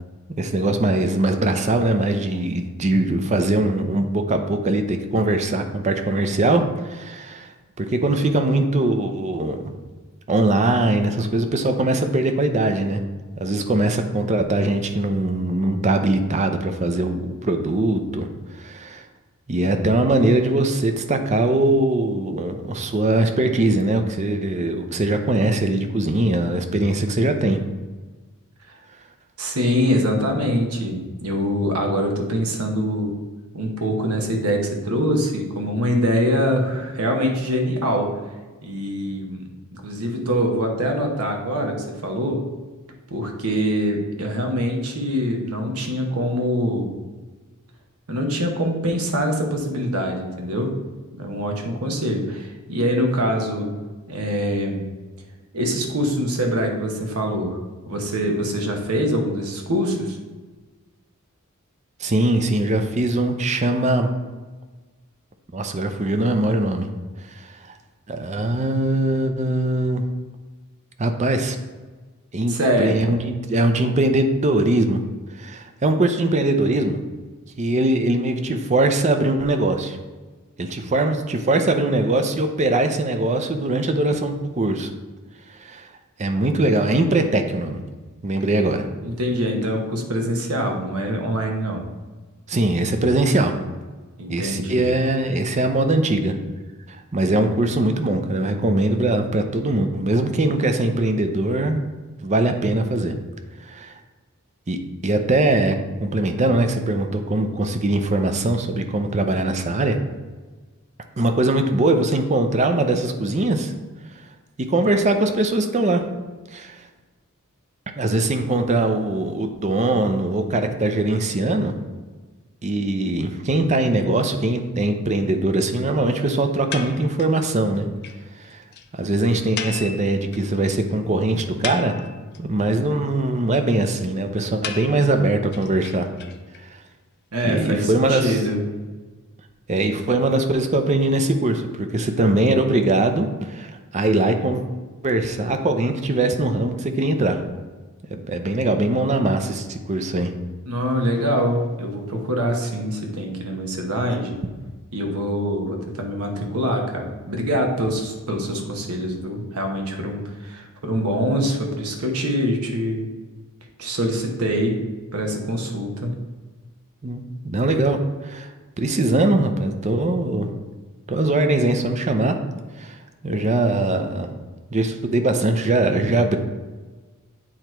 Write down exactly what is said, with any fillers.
Esse negócio mais, mais braçal, né? Mais de, de fazer um, um boca a boca ali, ter que conversar com a parte comercial. Porque quando fica muito online, essas coisas, o pessoal começa a perder qualidade, né? Às vezes começa a contratar gente que não, não tá habilitada para fazer o produto. E é até uma maneira de você destacar o, a sua expertise, né? O que você, o que você já conhece ali de cozinha, a experiência que você já tem. Sim, exatamente. Eu agora eu estou pensando um pouco nessa ideia que você trouxe como uma ideia realmente genial. E inclusive tô, vou até anotar agora que você falou, porque eu realmente não tinha como eu não tinha como pensar nessa possibilidade, entendeu? É um ótimo conselho. E aí, no caso, é, esses cursos do Sebrae que você falou, você, você já fez algum desses cursos? Sim, sim, eu já fiz um que chama. Nossa, agora fugiu da memória o nome. Ah, rapaz, empre- é um Certo. de, é um de empreendedorismo. É um curso de empreendedorismo que ele, ele meio que te força a abrir um negócio. Ele te forma, te força a abrir um negócio e operar esse negócio durante a duração do curso. É muito legal. É Empretec o nome. Lembrei agora. Entendi. Então é um curso presencial, não é online, não. Sim, esse é presencial. Esse Entendi. é, esse é a moda antiga. Mas é um curso muito bom, cara. Eu recomendo para todo mundo. Mesmo quem não quer ser empreendedor, vale a pena fazer. E, e até complementando, né, que você perguntou como conseguir informação sobre como trabalhar nessa área, uma coisa muito boa é você encontrar uma dessas cozinhas e conversar com as pessoas que estão lá. Às vezes você encontra o, o dono ou o cara que está gerenciando e quem está em negócio, quem é empreendedor assim, normalmente o pessoal troca muita informação, né? Às vezes a gente tem essa ideia de que você vai ser concorrente do cara, mas não, não é bem assim, né? O pessoal é bem mais aberto a conversar. É, E, e faz foi uma das, sentido. é, e foi uma das coisas que eu aprendi nesse curso, porque você também era obrigado a ir lá e conversar com alguém que estivesse no ramo que você queria entrar. É, é bem legal, bem mão na massa esse curso aí. Não, legal. Eu vou procurar sim se tem aqui na minha cidade e eu vou, vou tentar me matricular, cara. Obrigado pelos, pelos seus conselhos, viu? Realmente foram, foram bons, foi por isso que eu te, te, te solicitei para essa consulta. Não, legal. Precisando, rapaz, tô, tô às ordens aí, só me chamar. Eu já, já estudei bastante, já, já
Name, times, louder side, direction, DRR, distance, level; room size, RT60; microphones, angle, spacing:
voice 1, 0.4-7.5 7.8-9.7 10.3-13.0 13.4-19.0 19.5-27.6 62.0-64.1 65.5-66.9 67.3-67.6 68.1-70.0 71.0-71.6 72.3-75.0 75.4-77.0 77.6-80.0 80.6-84.9 85.6-85.9 86.2-87.8 88.2-88.9 92.5-93.6 94.3-96.3 96.9-101.8 102.2-103.1 103.6-103.9 104.7-110.0 111.2-113.7 114.7-116.0 116.5-116.8 118.0-121.7 122.6-127.9 128.4-128.6 129.0-131.9 132.4-136.1 137.4-138.4 139.7-144.6 145.0-147.4 148.1-150.3 167.0-168.5 168.8-170.5 171.1-172.4 172.8-173.0 173.2-174.3 174.7-176.4, right 2 dB, 30° right, 6 dB, 0.5 m, -21 dB
voice 2, 29.4-33.1 33.5-38.1 38.6-39.4 39.7-42.4 43.1-46.9 48.1-50.7 51.1-53.7 54.1-54.8 55.5-57.6 57.9-60.2 72.5-72.9 89.0-91.8 94.2-95.0 137.3-138.6 150.7-154.4 154.9-163.1 163.8-164.7 165.1-166.1, equal, 80° right, 3 dB, 1.1 m, -24 dB
sound 1, 126.7-127.4 127.8-127.9 128.0-128.2 128.4-128.5 128.7-128.8 129.6-130.6 130.9-131.0 131.4-132.4 134.6-136.6, left 7 dB, 50° left, 0.5 m, -34 dB
8.6 x 3.0 x 4.5 m, 1.3 s
head